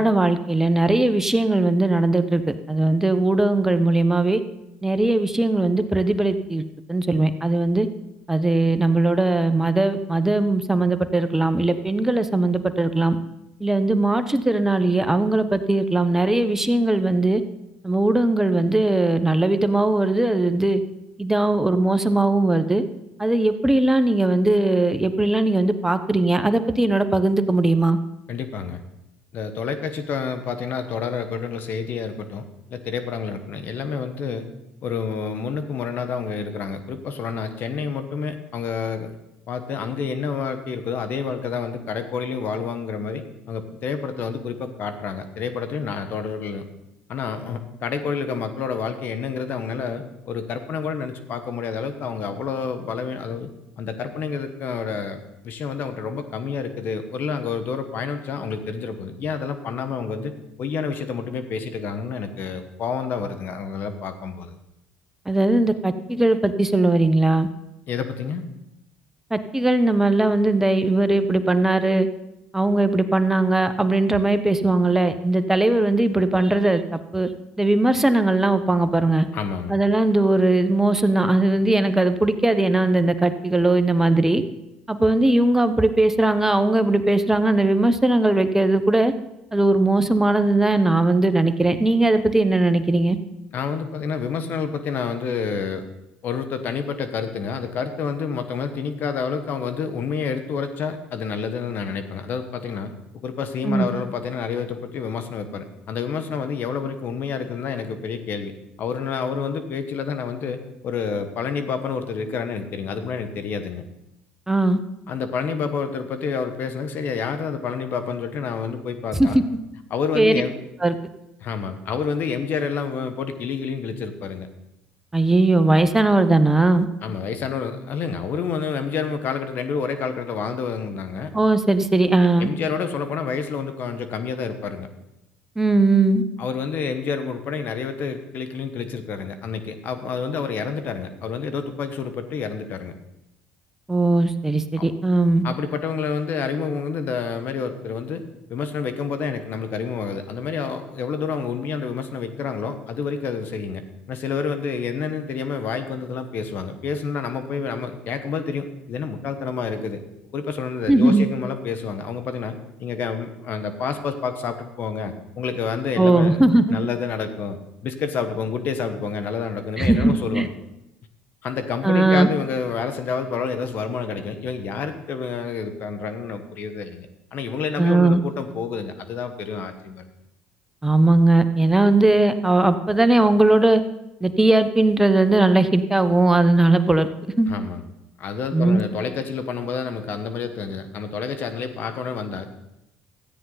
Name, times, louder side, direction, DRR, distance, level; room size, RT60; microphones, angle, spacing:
voice 1, 0.0-4.4 4.8-7.9 8.3-13.2 13.6-17.4 17.8-20.8 21.2-22.8 23.2-28.0 65.3-67.5 69.3-72.1 72.5-77.3 77.6-79.3 79.7-84.4 84.9-89.1 89.5-93.2 103.6-103.9 114.5-114.8 119.2-119.4 120.2-120.4 120.8-120.9 125.1-126.9 131.3-132.5 135.6-136.2 143.9-145.4 160.9-161.3 166.0-166.6 169.8-170.5 171.8-172.3 177.8-178.2 180.8-183.8 184.2-187.1 187.4-187.5 188.5-188.8, right 2 dB, 10° right, 10 dB, 0.9 m, -19 dB
voice 2, 28.3-28.8 29.3-34.5 34.8-39.1 39.5-46.7 47.1-53.5 53.8-60.3 60.6-64.5 67.9-68.5 79.3-79.7 93.5-95.8 96.2-102.9 103.2-108.5 108.8-113.8 115.1-119.4 119.9-120.5 121.4-124.5 127.0-131.3 132.4-134.9 136.4-142.9 144.8-144.9 145.4-160.0 160.3-162.5 162.8-166.4 166.7-170.5 171.4-180.1 187.5-187.8 188.2-192.4, left 6 dB, 55° left, 8 dB, 1.3 m, -28 dB
13.5 x 9.3 x 4.0 m, 0.87 s
supercardioid pair, 70°, 4 cm